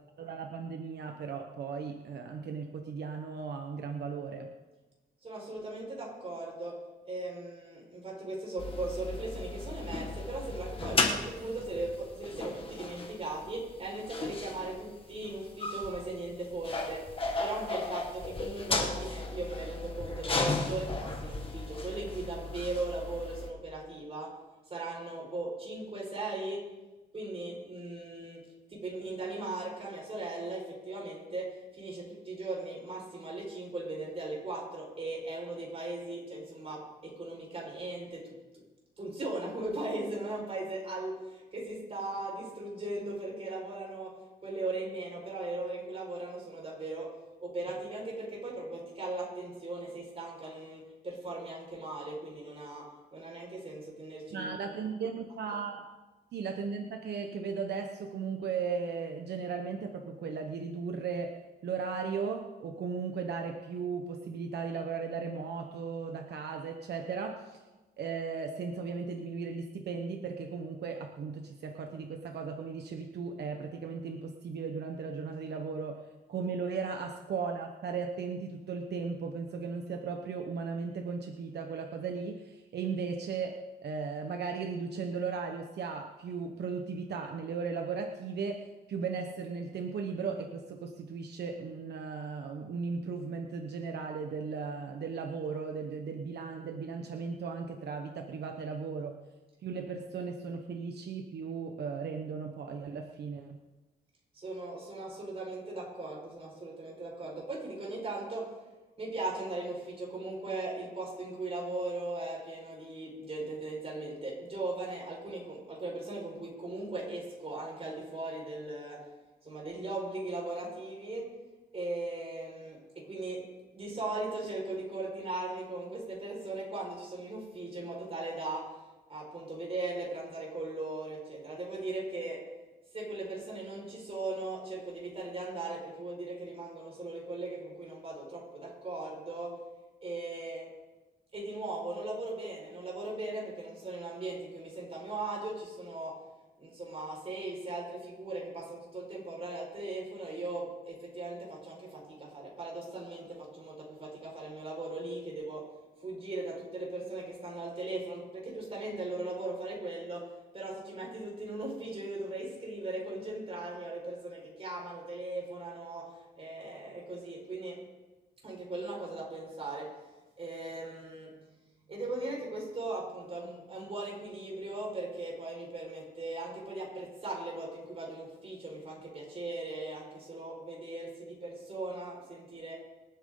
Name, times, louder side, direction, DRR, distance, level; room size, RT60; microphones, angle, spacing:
voice 1, 0.2-4.5 54.3-55.9 56.3-67.6 68.0-99.2 99.6-103.6, right 5 dB, 75° right, 4 dB, 1.2 m, -36 dB
voice 2, 5.2-17.1 17.4-24.3 24.7-26.7 27.1-38.4 39.0-44.2 44.4-54.5 76.3-76.4 104.3-108.5 109.0-119.0 119.4-121.3 121.7-123.5 123.7-128.7 129.1-132.5 132.9-139.6 140.0-140.7 141.3-146.2 146.6-155.7 156.0-160.3 160.5-167.8 168.4-169.9 170.4-171.3 171.9-182.7, right 2 dB, 35° right, -2 dB, 5.3 m, -38 dB
sound 1, 8.6-23.5, left 3 dB, 30° left, 1.8 m, -35 dB
25.5 x 9.2 x 3.9 m, 1.2 s
wide cardioid pair, 130°, 17 cm